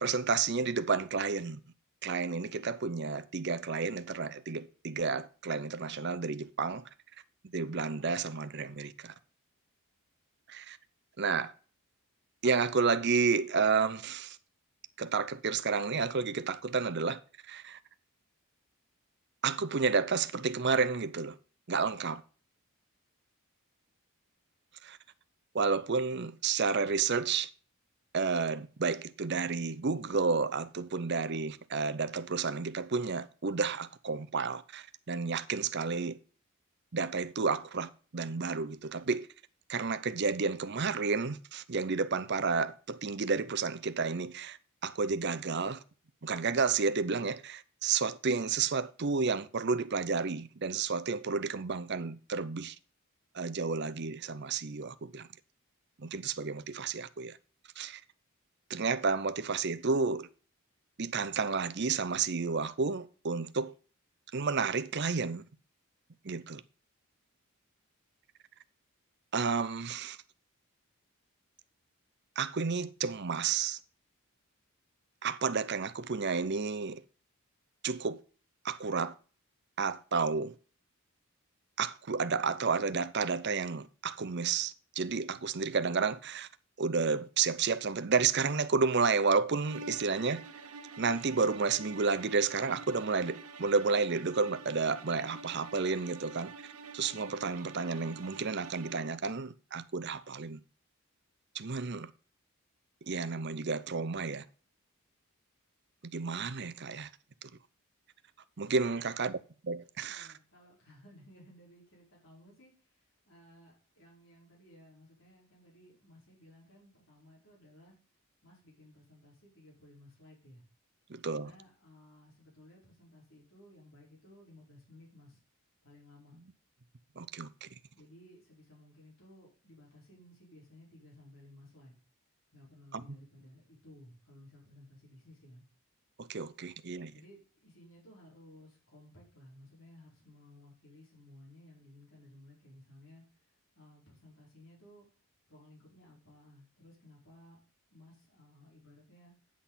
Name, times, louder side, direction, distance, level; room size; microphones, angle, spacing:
voice 1, 0.0-1.6 2.0-6.9 7.5-9.1 10.5-10.8 11.2-11.5 12.4-14.4 15.0-17.8 19.4-21.4 21.7-22.2 24.8-25.0 25.5-27.5 28.1-36.2 36.9-39.3 39.7-44.6 44.8-45.8 46.2-52.8 53.3-55.3 56.0-57.4 57.8-58.0 58.7-60.3 61.0-63.7 64.3-65.4 66.2-66.6 69.3-70.2 72.4-73.8 75.2-77.0 77.8-78.2 78.6-79.1 79.8-80.6 81.8-86.5 86.8-90.4 91.0-96.5 96.9-100.6 101.5-102.1 103.0-104.4 106.0-107.1 108.6-109.4 109.6-110.3 121.1-121.5 127.2-127.7 132.9-133.0 136.2-137.1, right 4 dB, 50° right, 0.6 m, -31 dB
sound 1, 89.6-99.3, right 3 dB, 85° right, 1.3 m, -48 dB
voice 2, 108.9-109.2 110.0-117.9 118.4-120.6 121.3-125.4 125.8-126.4 127.9-131.9 132.5-135.6 137.1-143.2 143.7-145.1 145.5-147.6 147.9-149.3, left 1 dB, 60° left, 5.1 m, -57 dB
9.7 x 6.4 x 5.7 m
head